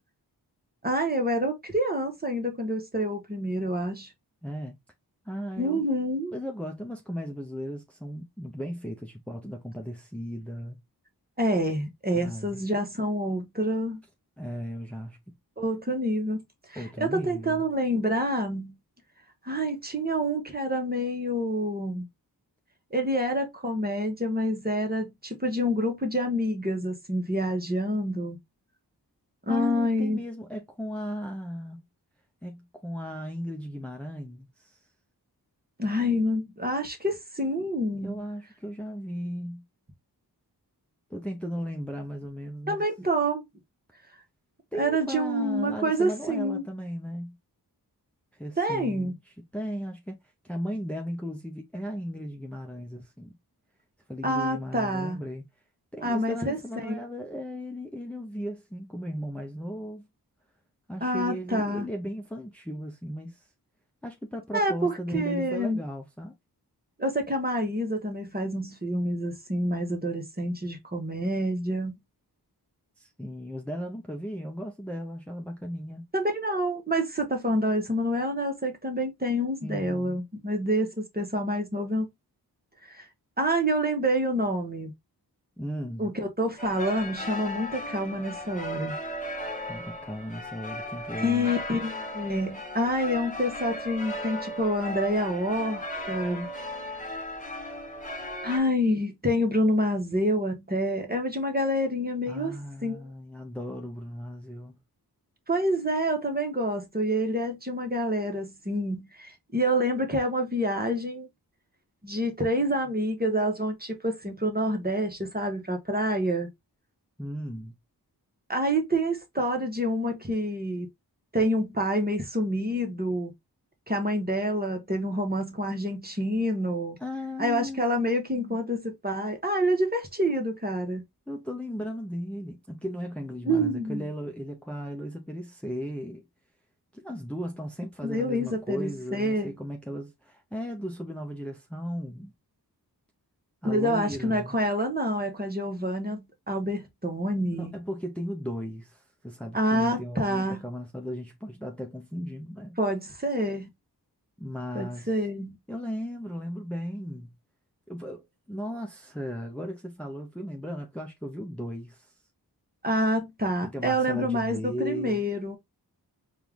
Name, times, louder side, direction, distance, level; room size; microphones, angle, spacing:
voice 1, 0.8-4.1 5.6-6.3 11.4-14.0 15.6-16.4 16.7-18.8 19.4-22.1 22.9-28.4 29.5-30.2 35.8-38.2 42.7-43.4 44.8-46.6 48.6-49.1 54.2-55.2 56.0-57.0 61.0-61.9 64.5-65.8 67.0-72.0 76.1-82.1 82.9-83.1 83.4-84.9 86.0-88.9 91.2-96.5 98.4-102.5 102.8-103.1 105.5-111.3 112.0-116.5 118.5-120.9 121.3-123.3 123.9-127.0 127.4-131.0 133.5-134.1 138.0-139.6 143.6-147.7 149.5-150.6 152.8-153.7 154.7-155.6 162.8-165.6, equal, 25° right, 1.2 m, -27 dB
voice 2, 4.4-4.8 5.2-5.8 6.3-10.8 12.1-12.6 14.4-15.2 16.7-17.6 29.5-31.8 32.4-34.8 38.0-39.6 41.1-42.8 44.7-47.4 48.3-49.1 49.5-50.2 50.4-53.3 54.1-55.4 55.9-60.1 60.9-63.5 64.0-66.3 73.0-76.1 79.6-80.2 85.6-86.1 89.7-91.5 102.3-104.8 117.2-117.8 127.0-127.8 128.4-128.6 131.3-136.2 136.9-142.3 143.6-144.6 147.5-152.8 154.4-155.1 155.7-157.4 157.9-162.1 163.6-165.2, equal, 5° left, 0.7 m, -36 dB
Church Bells, 86.6-98.6, left 1 dB, 20° left, 1.3 m, -36 dB
4.4 x 2.5 x 3.5 m
wide cardioid pair, 75°, 39 cm